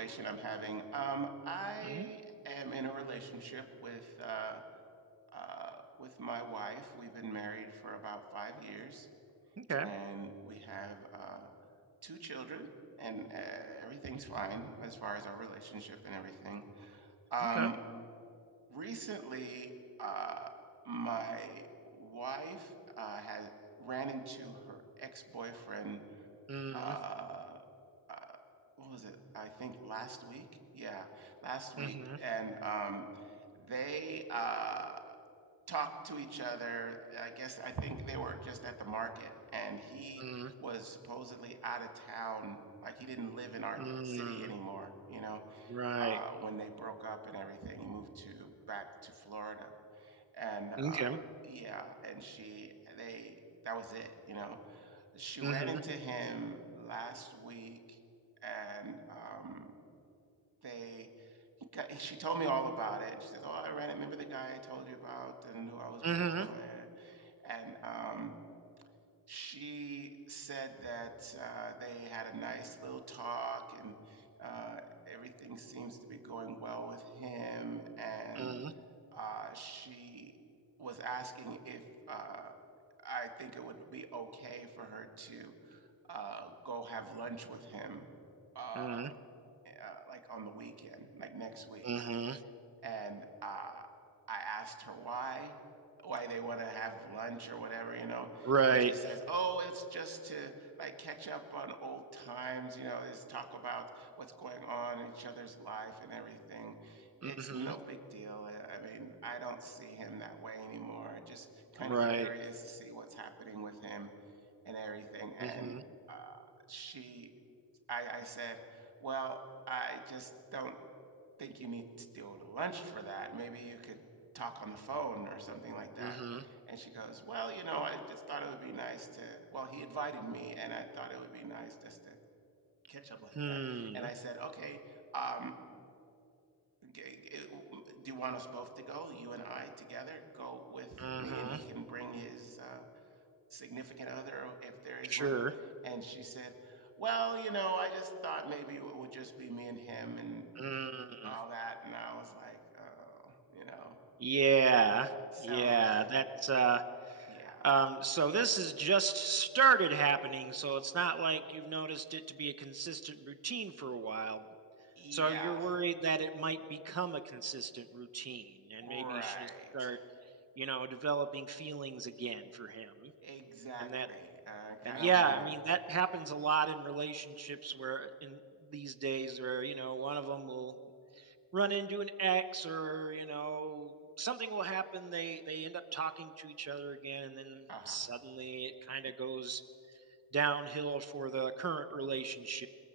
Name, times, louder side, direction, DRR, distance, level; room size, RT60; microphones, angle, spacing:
voice 1, 0.0-4.6 5.3-9.1 9.8-11.5 12.0-12.7 13.0-17.8 18.7-19.7 20.0-20.5 20.8-21.7 21.9-23.5 23.8-26.3 26.7-27.6 28.1-28.4 28.8-30.5 30.7-35.2 35.7-53.4 53.6-58.0 58.4-59.7 60.6-61.4 61.7-68.3 69.3-78.5 79.1-80.3 80.8-82.5 83.0-88.1 88.6-89.1 89.6-91.9 92.8-93.9 94.3-95.6 96.0-98.5 98.9-111.5 111.7-114.1 114.6-115.7 116.1-117.3 117.9-119.4 119.7-120.8 121.4-124.0 124.3-132.2 132.9-135.5 136.8-142.9 143.5-145.4 145.8-150.5 151.2-154.0 155.3-156.0 157.3-157.7 165.0-165.7 168.8-170.0 173.2-175.5 187.7-188.1, right 4 dB, 60° right, 6 dB, 2.1 m, -42 dB
voice 2, 9.6-9.9 17.6-17.7 26.5-26.9 31.8-32.2 40.2-40.5 43.8-44.5 45.7-46.2 50.8-51.2 55.4-55.8 66.0-66.5 78.4-78.7 88.8-89.1 91.8-92.4 98.4-99.1 107.2-107.7 111.8-112.3 115.4-115.8 126.0-126.4 133.4-134.1 141.0-141.6 145.1-145.5 150.6-151.3 154.2-164.4 165.1-170.0 170.6-173.1 173.8-174.1 174.8-178.4 178.7-180.7 181.2-189.6 190.3-192.7, right 6 dB, 35° right, 12 dB, 0.9 m, -34 dB
21.5 x 21.0 x 7.6 m, 2.6 s
wide cardioid pair, 90°, 44 cm